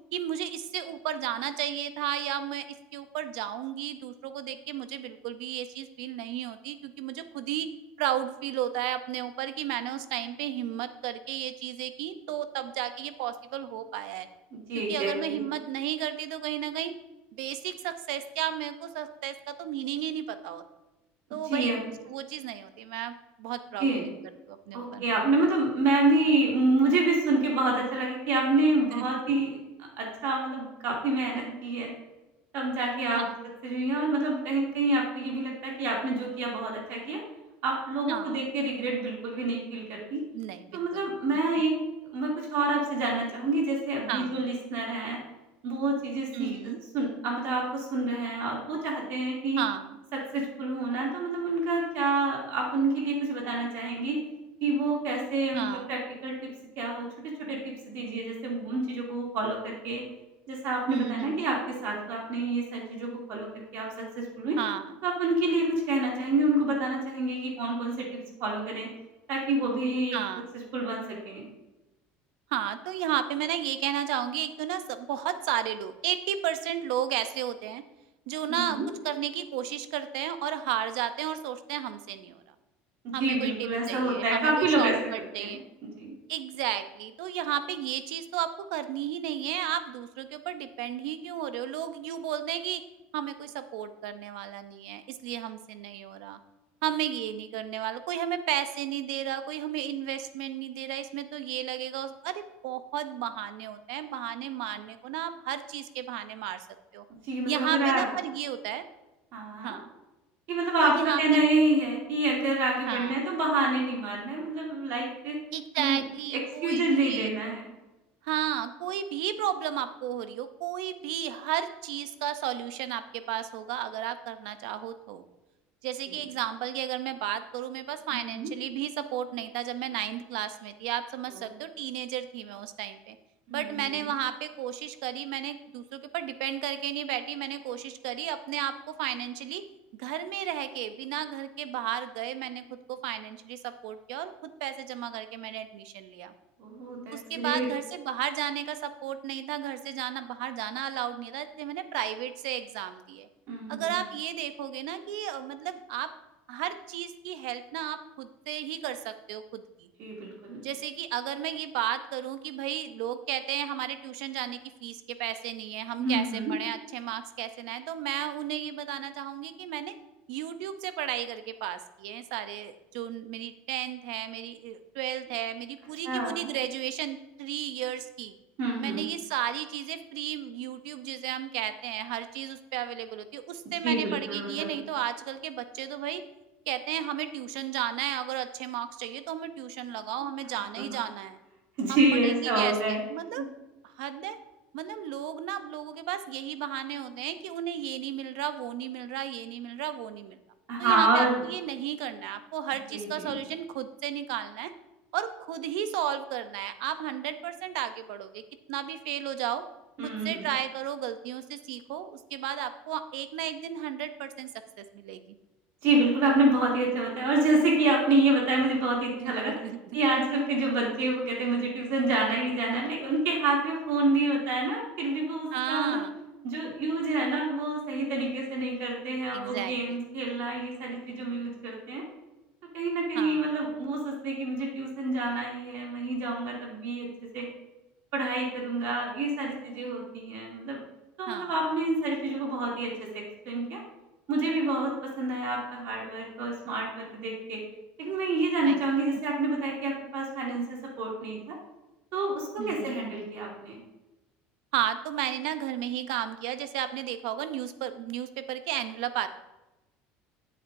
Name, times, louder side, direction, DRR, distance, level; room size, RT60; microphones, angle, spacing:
voice 1, 0.1-2.7 2.9-7.7 8.0-14.3 14.7-16.9 17.3-20.6 21.3-21.8 22.1-23.9 24.5-25.0 28.9-29.2 33.1-33.3 38.1-38.4 40.3-41.0 44.1-44.4 46.3-46.8 49.6-50.0 55.5-56.0 60.9-61.5 64.6-64.9 70.1-70.5 72.5-77.8 78.3-78.8 79.0-82.4 83.1-85.6 86.3-92.8 93.1-96.4 96.8-106.7 106.9-107.0 107.5-108.8 109.6-109.9 110.8-111.4 112.9-113.2 115.5-117.4 118.2-125.2 125.8-133.2 133.5-139.6 140.0-142.6 142.9-144.3 144.6-146.3 147.1-153.3 153.7-156.1 156.5-159.9 160.6-169.9 170.3-178.3 178.8-186.2 186.7-191.4 191.9-193.5 193.8-194.4 194.7-200.4 200.8-204.7 205.1-208.4 208.7-209.6 210.0-214.5 214.8-215.3 219.2-219.8 225.5-226.1 229.3-230.0 233.1-233.4 241.3-241.6 248.6-248.8 252.6-253.0 254.7-259.3, right 11 dB, 90° right, 12 dB, 0.6 m, -33 dB
voice 2, 14.5-15.4 21.5-21.8 23.8-24.0 24.7-29.6 30.0-31.9 32.5-33.3 33.6-37.2 37.6-40.2 40.7-41.7 42.1-45.2 45.6-49.6 50.3-54.2 54.6-56.4 56.8-60.0 60.5-63.9 64.2-64.6 65.0-68.1 68.4-68.9 69.3-70.2 70.7-71.5 78.5-78.9 83.0-84.9 85.4-85.5 85.8-86.1 107.3-108.1 109.3-109.8 110.5-115.4 115.8-116.0 116.6-117.7 128.1-128.5 133.5-133.9 146.6-147.7 153.5-154.0 160.0-160.6 166.0-166.5 176.0-176.5 178.6-179.0 183.8-184.8 190.8-190.9 191.8-193.0 193.4-193.5 200.7-201.4 202.9-203.3 210.0-210.4 215.8-219.5 219.9-226.0 226.4-232.0 232.7-237.1 237.3-237.5 238.1-240.8 241.2-243.8 244.3-247.6 248.0-251.6 252.1-253.8, right 2 dB, 60° right, -1 dB, 2.5 m, -28 dB
8.9 x 7.6 x 2.6 m, 1.0 s
cardioid pair, 140°, 5 cm